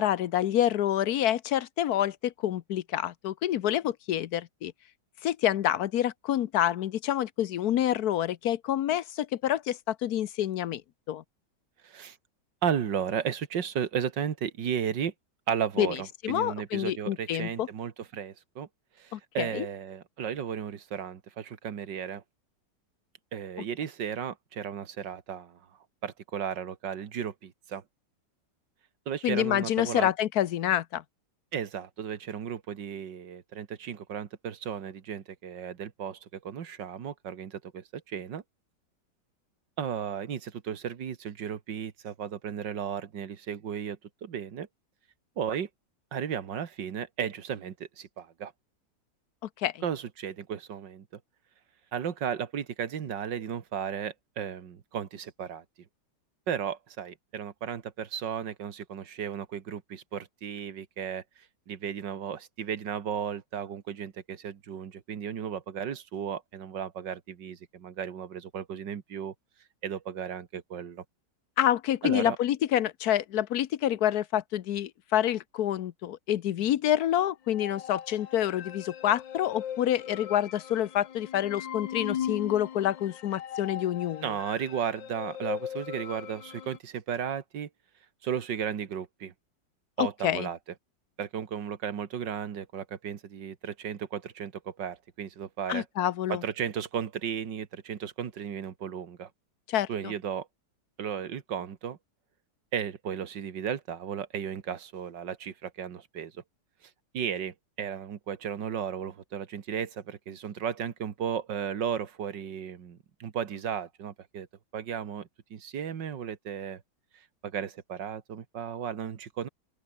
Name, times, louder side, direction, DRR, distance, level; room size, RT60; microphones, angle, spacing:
voice 1, 0.0-4.7 5.2-10.8 11.1-11.2 15.8-15.9 16.2-17.7 19.1-19.7 29.2-31.0 49.6-49.8 71.6-84.2 90.0-90.5 95.7-96.4 99.7-99.9, left 11 dB, 65° left, 1.2 m, -27 dB
voice 2, 11.8-12.2 12.6-15.1 15.5-18.7 19.0-22.2 23.3-25.6 26.0-27.8 29.1-30.1 31.5-38.4 39.8-44.7 45.4-45.7 46.1-48.5 49.8-51.1 51.9-55.6 56.5-61.2 61.7-69.3 69.8-71.0 72.0-72.4 84.2-87.7 88.2-89.3 90.0-90.6 91.2-95.9 96.3-99.3 99.9-100.5 101.0-102.0 102.7-106.3 107.1-114.5 114.7-116.8 117.1-119.5, right 8 dB, 80° right, 2.3 m, -34 dB
sound 1, 77.5-86.8, left 9 dB, 85° left, 2.0 m, -39 dB
open air
omnidirectional pair, 1.9 m